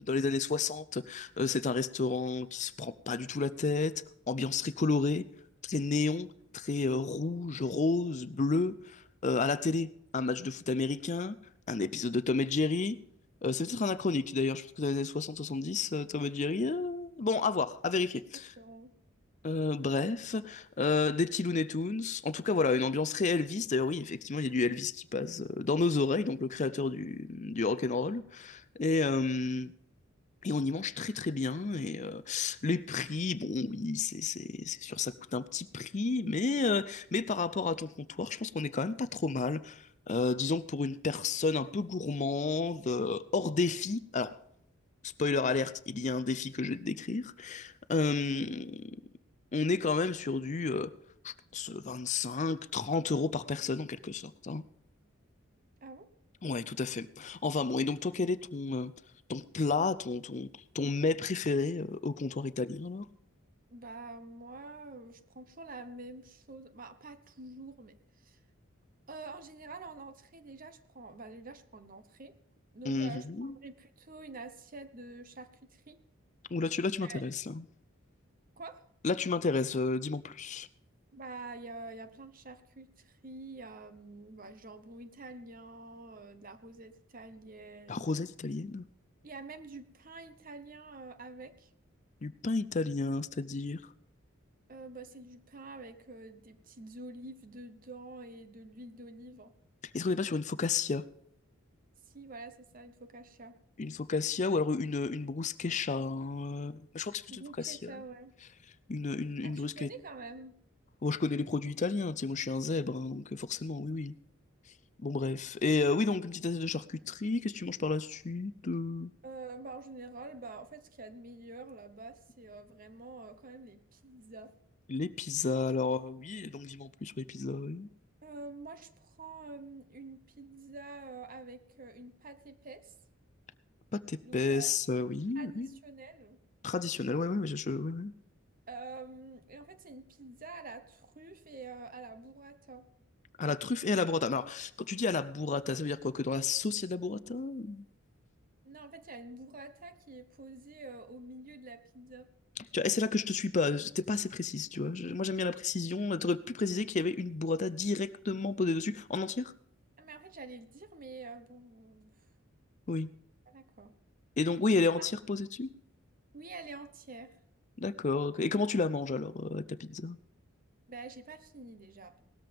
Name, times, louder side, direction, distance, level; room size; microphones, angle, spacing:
voice 1, 0.0-3.9 4.3-5.2 5.6-6.3 6.5-11.4 11.7-13.0 13.4-18.5 19.4-29.7 30.4-44.4 45.2-49.0 49.5-50.9 51.2-54.6 56.4-58.9 59.3-60.5 60.7-63.1 72.9-73.5 76.5-77.6 79.0-80.7 87.9-88.8 92.2-93.8 99.9-101.0 103.8-108.0 108.9-109.9 111.0-114.1 115.0-119.1 124.9-127.9 133.9-135.7 136.6-138.1 143.4-147.8 152.7-159.5 162.9-163.1 164.4-165.7 167.8-170.2, left 4 dB, 35° left, 0.5 m, -31 dB
voice 2, 18.6-18.9 55.8-56.1 63.7-68.0 68.2-68.4 69.1-72.4 72.7-76.0 77.0-77.2 78.6-78.8 81.1-88.2 89.2-91.7 94.7-99.5 102.1-103.6 107.3-108.3 109.4-110.5 119.2-124.5 128.2-132.9 134.2-134.7 135.3-136.4 138.7-142.9 148.6-152.3 160.0-162.1 163.5-163.9 165.0-165.1 166.3-167.4 170.9-172.2, right 3 dB, 40° right, 1.0 m, -47 dB
18.5 x 13.5 x 3.5 m
head